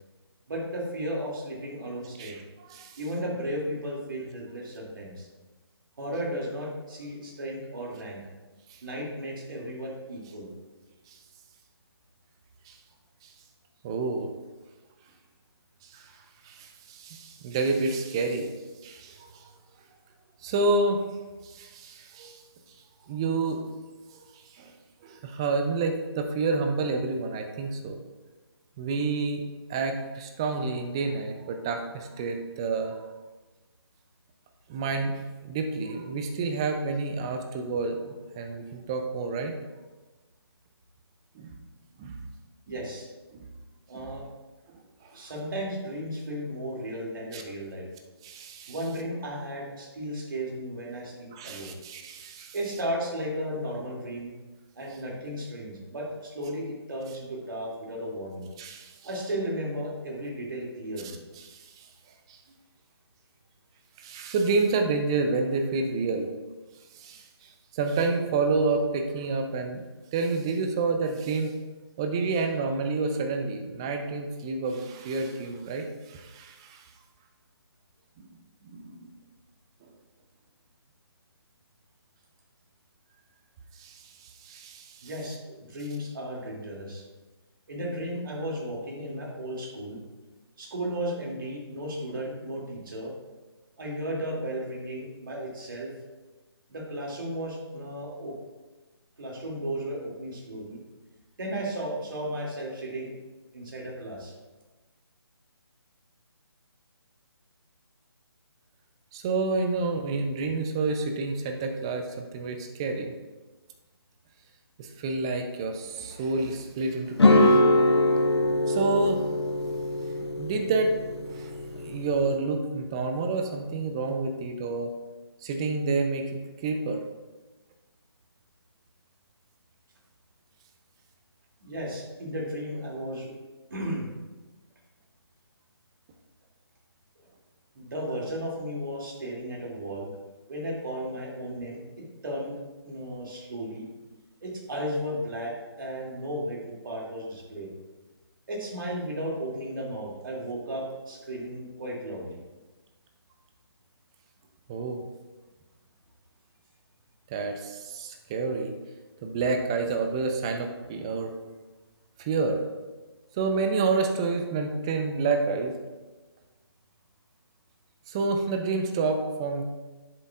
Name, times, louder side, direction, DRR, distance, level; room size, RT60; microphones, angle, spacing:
voice 1, 0.5-2.4 3.0-5.3 6.0-8.2 8.8-10.5 42.7-43.1 43.9-44.2 45.1-47.9 48.7-51.7 52.5-54.3 54.8-58.5 59.0-61.2 85.0-87.0 87.7-90.0 90.6-93.1 93.8-95.9 96.7-98.3 99.2-100.8 101.4-103.1 103.5-104.3 131.6-133.3 133.7-134.1 137.7-140.1 140.5-141.8 142.2-142.5 142.8-143.9 144.4-147.7 148.5-152.4, equal, 50° right, -3 dB, 2.4 m, -34 dB
voice 2, 2.2-3.0 8.7-8.8 11.1-11.2 12.7-12.8 13.2-13.3 13.8-14.3 15.8-18.5 18.8-19.4 20.4-21.0 21.4-22.4 23.0-23.6 24.1-24.2 24.5-24.7 25.0-28.0 28.8-29.4 29.7-33.1 34.7-35.2 35.4-39.6 41.4-41.5 42.0-42.2 43.3-43.5 43.9-44.1 44.7-45.1 47.3-47.4 48.2-48.7 51.3-52.5 58.6-58.9 61.4-61.9 62.3-62.4 64.0-66.3 66.9-69.8 70.1-71.5 72.0-76.9 78.2-78.3 78.6-79.1 83.8-85.1 109.1-113.1 114.8-117.6 118.7-119.2 120.2-120.9 121.3-121.5 121.8-124.9 125.4-126.3 126.6-127.0 154.7-155.0 157.3-158.7 159.2-161.3 162.2-162.6 163.3-165.8 168.1-169.6, right 3 dB, 10° right, 5 dB, 0.3 m, -29 dB
sound 1, 117.2-122.4, left 1 dB, 75° left, 0.9 m, -23 dB
10.5 x 7.2 x 2.4 m, 1.2 s
figure-of-eight pair, 150°, 14 cm